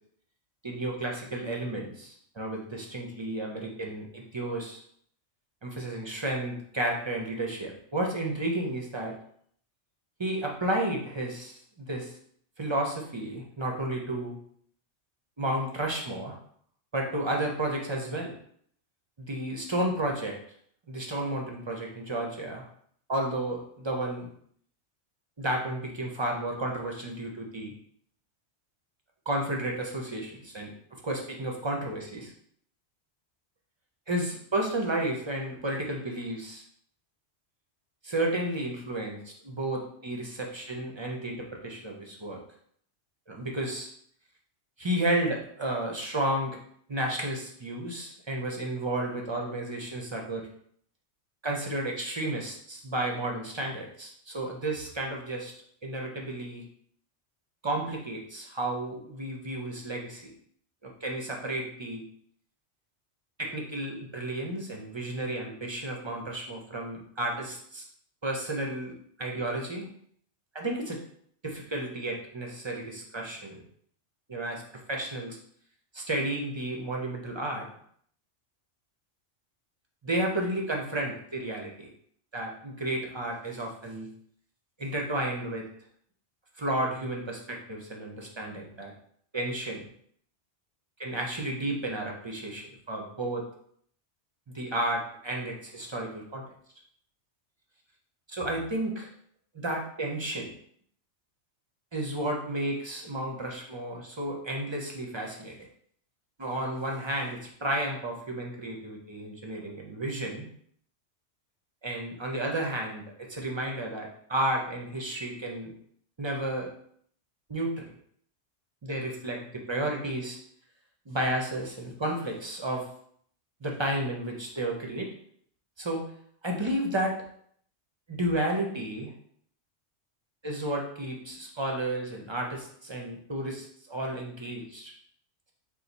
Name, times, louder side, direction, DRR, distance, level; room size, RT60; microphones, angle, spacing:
voice 1, 0.6-4.8 5.6-9.1 10.2-12.1 12.6-14.4 15.4-16.4 16.9-18.3 19.3-20.4 20.9-22.7 23.1-24.3 25.4-27.7 29.3-30.7 31.0-32.3 34.1-36.6 38.0-42.4 43.3-43.9 44.8-46.6 46.9-50.5 51.4-55.5 55.8-56.6 57.6-60.3 60.8-62.1 63.4-67.8 68.2-69.9 70.5-71.0 71.4-73.5 74.3-75.4 75.9-77.7 80.0-81.9 82.3-84.1 84.8-85.7 86.6-88.9 89.3-89.9 91.0-93.5 94.5-96.4 98.3-99.1 99.5-100.5 101.9-105.5 106.4-110.5 111.8-115.7 116.2-116.7 117.5-117.9 118.8-120.4 121.1-122.9 123.6-125.1 125.8-126.0 126.4-127.1 128.1-129.1 130.4-134.9, right 1 dB, 35° right, 0 dB, 0.4 m, -32 dB
4.0 x 2.5 x 3.9 m, 0.63 s
omnidirectional pair, 1.2 m